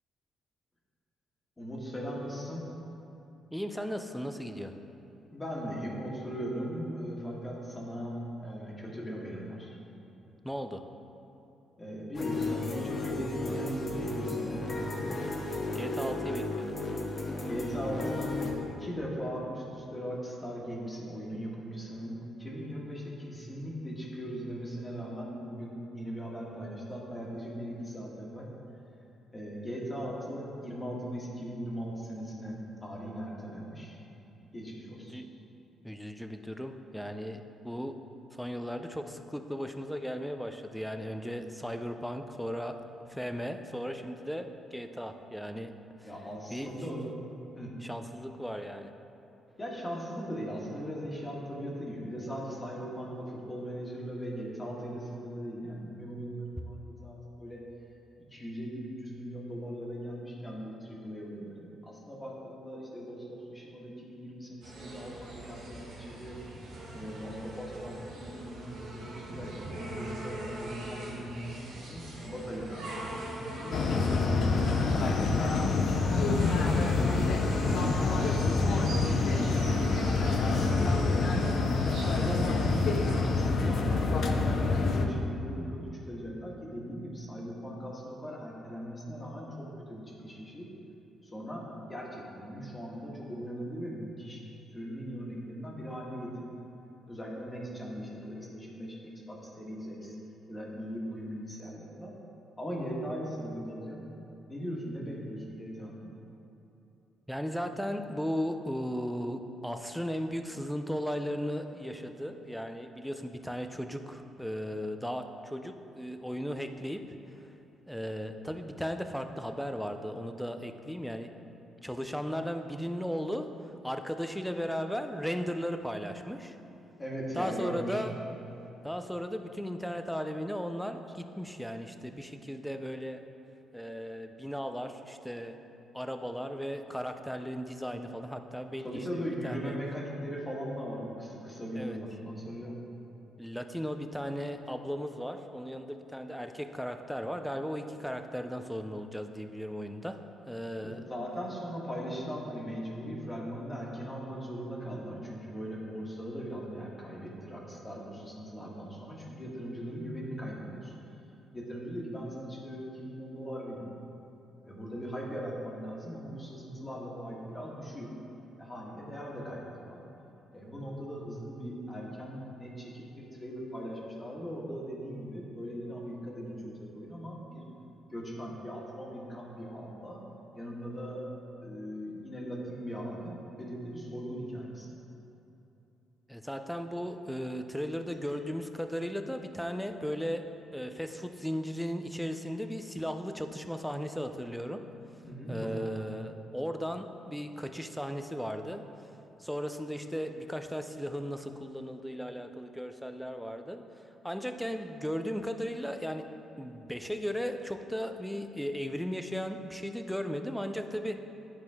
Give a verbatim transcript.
Umut selam, nasılsın? İyiyim, sen nasılsın? Nasıl gidiyor? Ben de iyiyim, oturuyorum. Ee, fakat sana e, kötü bir haberim var. Ne oldu? Ee, biliyorsun önceki yayınlarımızda biliyorsun G T A altıyı bekliyordum. G T A altıdan iki defa üst üste Rockstar Games'in oyunun yapımcısının iki bin yirmi beşte kesinlikle çıkıyoruz demesine rağmen bugün yeni bir haber paylaştı. Hatta yaklaşık bir iki saat evvel. Ee, G T A altı yirmi altı Mayıs iki bin yirmi altı senesine tarihine ertelenmiş. Geçmiş olsun. Üzü- Üzücü bir durum. Yani bu son yıllarda çok sıklıkla başımıza gelmeye başladı. Yani önce Cyberpunk, sonra F M, sonra şimdi de G T A. Yani Ya bir aslında ş- hı. şanssızlık var yani. Ya şanssızlık da değil, aslında biraz eşyanın tabiatı gibi. Bir de sadece Cyberpunk'la, Futbol Manager'la ve G T A altı ile sınırlı değil yani. Bir oyunların maliyeti artık böyle iki yüz elli üç yüz milyon dolarlara gelmişken bu A A A oyunların. Aslında baktığında işte Ghost of Tsushima'da iki bin yirmi senesinde bir Avrupa'daki erteleme yaşadı. E, Last of Us belki iki bin yirmi iki yirmi üçte belki iki bin yirmi dörtte falan ertelenebilir. Ama tabii ki erteleme. Çevirileri kötü çıkacaklar ki dediğin gibi Cyberpunk aslında o kadar ertelenmesine rağmen çok kötü bir çıkış yaşayıp sonra gerçekten hani şu anda çok oynanabilir ve müthiş türünün en iyi örneklerinden biri haline getirdi. Özellikle Next Gen'de işte PlayStation beş, Xbox Series X ya da iyi oyun bilgisayarlarında. Ama G T A ile sınırlı kalacak. Ne diyorsun, ne bekliyorsun G T A'dan? Yani zaten bu ıı, asrın en büyük sızıntı olaylarını yaşadı. Yani biliyorsun bir tane çocuk ıı, daha çocuk ıı, oyunu hackleyip Ee, tabii bir tane de farklı haber vardı. Onu da ekleyeyim. Yani çalışanlardan birinin oğlu arkadaşıyla beraber renderları paylaşmış. Evet Daha ya, sonra da görmüştüm. daha sonra da bütün internet alemine onlar gitmiş yani işte bir şekilde böyle e, binalar, işte arabalar ve karakterlerin dizaynı falan, hatta belli Tabii işte tabii, bir yürüme tane, mekanikleri falan da var. Kısa, kısa videolar evet, hatırlıyorum. Latino bir tane ablamız var. Onun yanında bir tane de erkek karakter var. Galiba o iki karakterden sorumlu olacağız diye biliyorum oyunda. Ee, Zaten sonra paylaşılan hani mecburi fragmanını erken almak zorunda kaldılar. Çünkü böyle borsada da biraz değer kaybetti Rockstar bu sızıntılardan sonra. Çünkü yatırımcıların güvenini kaybediyorsun. Yatırımcı diyor ki ben sana işte evet iki milyon dolar veriyorum. Ve burada bir hype yaratman lazım ama bu sızıntılarla bu hype biraz düşüyor. E, haliyle değer de kaybediyorlar. E, bu noktada hızlı bir erken net çekip bir trailer paylaşmışlardı ve orada da dediğin gibi böylelikle Amerika'da geçiyoracak oyun ama bir göçmen, bir Afro-Amerikan bir abla, yanında da e, yine Latin bir abi, birlikte bir soygun hikayesi. E, Zaten bu e, trailer'da gördüğümüz kadarıyla da bir tane böyle e, fast food zincirinin içerisinde bir silahlı çatışma sahnesi hatırlıyorum. Hı hı, E, doğru. Oradan bir kaçış sahnesi vardı. Sonrasında işte birkaç tane silahın nasıl kullanıldığıyla alakalı görseller vardı. Ancak yani gördüğüm kadarıyla yani beşe göre çok da bir e, evrim yaşayan bir şey de görmedim. Ancak tabii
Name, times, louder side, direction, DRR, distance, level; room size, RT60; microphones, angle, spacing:
voice 1, 1.6-2.6 5.3-9.7 11.8-14.6 17.4-28.5 29.3-34.0 34.5-35.2 46.0-47.0 47.5-47.7 49.6-57.6 58.2-66.3 66.9-75.9 76.9-81.3 82.0-90.7 91.2-91.6 91.9-94.4 94.7-96.6 97.1-100.1 100.5-102.1 102.6-104.0 104.5-106.1 127.0-128.1 138.8-142.8 150.8-160.9 161.5-164.0 164.6-168.1 168.6-170.0 170.5-177.6 178.0-180.2 180.5-181.2 181.6-184.9 188.3-188.4 195.2-195.9, equal, 20° left, -3 dB, 1.6 m, -39 dB
voice 2, 3.5-4.8 10.4-10.8 15.7-16.9 35.1-35.3 35.8-38.0 38.3-42.8 43.1-45.7 46.5-46.7 47.8-48.9 107.3-117.5 117.9-121.3 121.8-126.6 127.4-128.1 128.8-133.2 133.7-135.6 135.9-139.7 141.7-142.0 143.4-150.2 150.5-151.0 186.3-190.4 190.7-194.8 195.5-198.8 199.4-203.8 204.2-206.2 206.6-211.2, equal, ahead, 7 dB, 0.4 m, -36 dB
passion ringtone, 12.1-18.5, left 2 dB, 40° left, 1.0 m, -34 dB
sound 1, 64.6-83.2, right 1 dB, 85° right, 1.4 m, -41 dB
sound 2, 73.7-85.1, left 3 dB, 60° left, 0.6 m, -26 dB
10.5 x 4.3 x 3.6 m, 2.9 s
cardioid pair, 90°, 0 cm